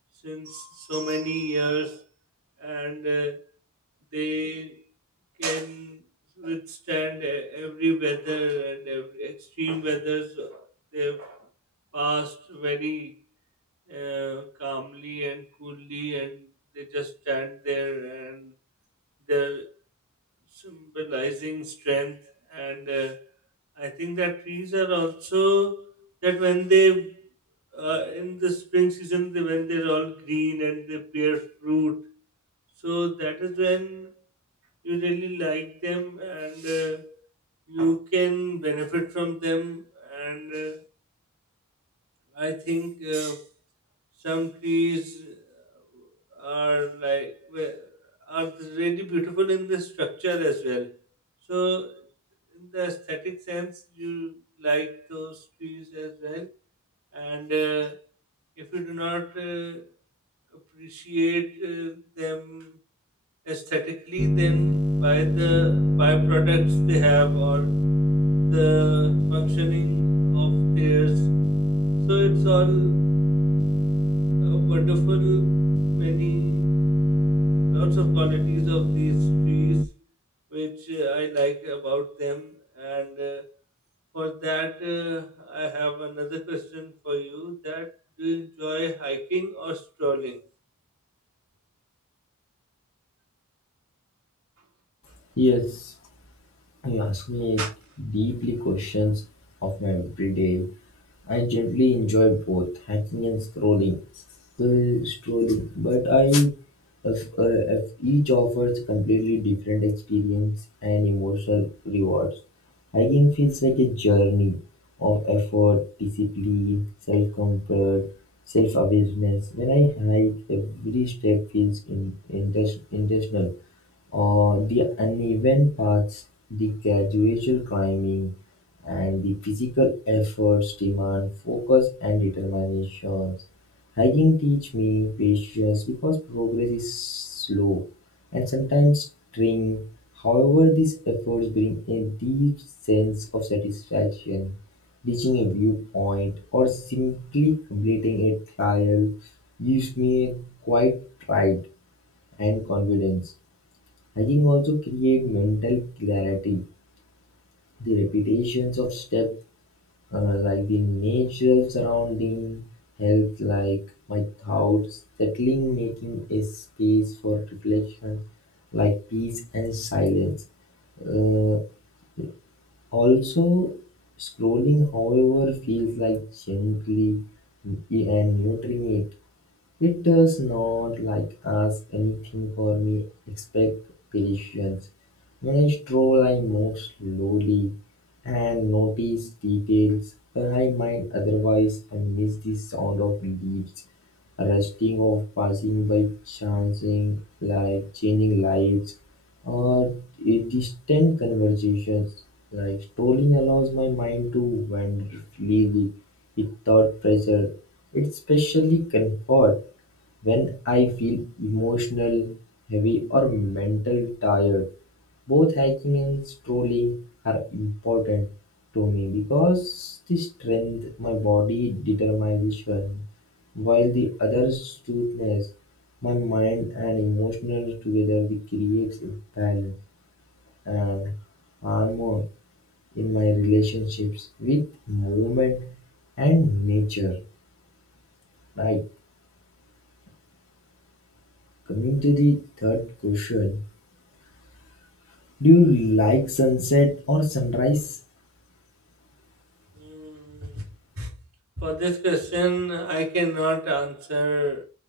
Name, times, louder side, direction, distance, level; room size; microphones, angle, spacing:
voice 1, 0.2-2.0 2.6-3.4 4.1-4.8 5.4-6.0 6.4-10.7 10.9-11.4 11.9-13.1 13.9-16.5 16.7-18.5 19.3-19.7 20.6-22.2 22.5-23.3 23.8-25.9 26.2-27.1 27.7-32.1 32.8-34.1 34.8-37.1 37.7-40.8 42.4-43.5 44.2-45.4 46.4-47.9 48.3-51.0 51.5-52.0 52.5-56.5 57.1-58.0 58.6-59.9 60.8-62.7 63.5-67.7 68.5-71.3 72.1-73.0 74.4-75.5 75.9-76.6 77.7-79.9 80.5-83.5 84.1-87.9 88.2-90.4 97.6-97.7 249.8-250.6 251.0-251.1 251.6-254.7, right 2 dB, 80° right, 2.9 m, -27 dB
sound 1, 64.2-79.8, equal, 5° right, 0.6 m, -21 dB
voice 2, 95.4-95.9 96.8-97.6 98.0-99.2 99.6-100.7 101.2-104.0 104.6-106.5 107.0-110.5 110.8-112.3 112.9-114.6 115.0-116.8 117.1-118.1 118.5-123.5 124.1-126.2 126.5-128.3 128.8-133.3 134.0-137.8 138.3-139.1 139.3-139.8 140.2-142.6 142.9-144.5 145.0-149.1 149.6-151.7 152.4-153.2 154.2-156.6 157.8-159.3 160.1-162.6 163.0-163.8 164.1-168.2 168.7-170.3 171.0-171.6 172.2-172.3 172.9-173.8 174.2-177.2 177.6-179.1 179.8-183.0 183.5-183.8 184.1-184.8 185.4-187.7 188.2-190.0 190.3-193.6 194.4-198.9 199.4-202.1 202.5-205.9 206.4-207.5 207.9-209.6 210.2-212.3 212.7-214.7 215.3-218.3 218.7-223.0 223.5-225.5 226.0-229.7 230.7-231.1 231.6-232.2 232.9-235.7 236.2-237.2 238.6-238.8 241.7-243.6 245.4-247.9, left 1 dB, 65° left, 2.5 m, -23 dB
8.1 x 3.6 x 4.5 m
head